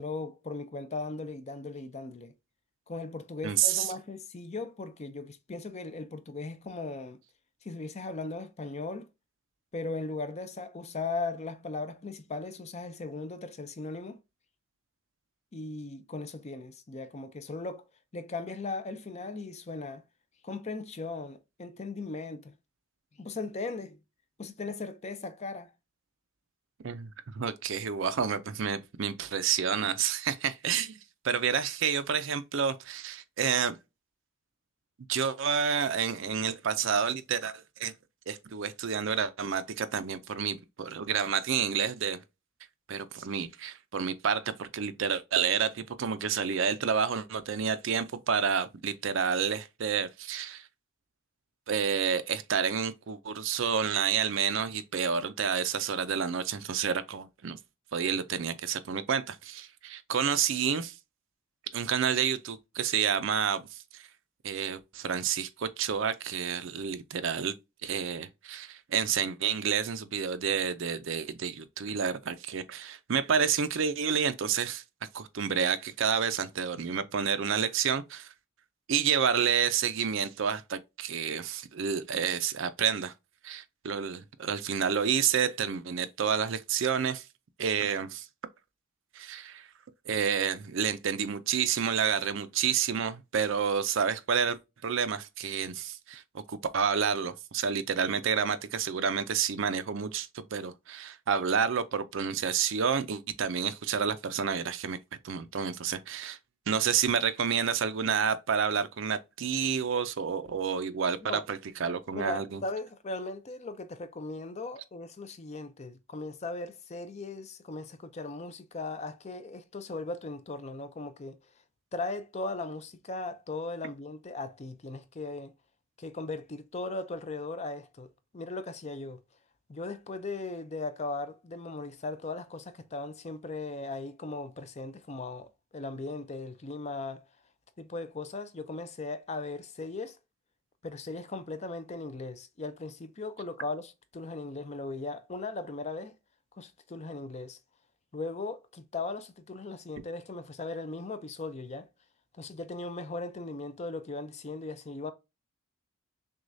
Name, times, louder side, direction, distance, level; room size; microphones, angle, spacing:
voice 1, 0.0-2.3 2.9-7.2 7.6-9.1 9.7-14.2 15.5-17.9 18.1-20.0 20.4-22.6 23.2-24.0 24.4-25.7 111.2-111.4 112.1-121.4 121.9-125.5 126.0-129.2 129.7-135.5 135.7-137.3 137.8-140.2 140.8-146.1 146.5-147.6 148.1-151.9 152.4-155.1, left 3 dB, 30° left, 0.4 m, -38 dB
voice 2, 3.4-3.9 26.8-31.0 31.2-33.8 35.1-37.9 38.3-42.2 42.9-50.7 51.7-57.6 57.9-60.9 61.7-63.7 63.9-64.1 64.4-67.5 67.8-74.8 75.1-78.3 78.9-83.1 83.4-87.2 87.6-88.3 89.1-89.7 90.1-105.0 105.2-106.4 106.7-112.6, right 7 dB, 60° right, 0.5 m, -29 dB
6.2 x 2.3 x 2.6 m
head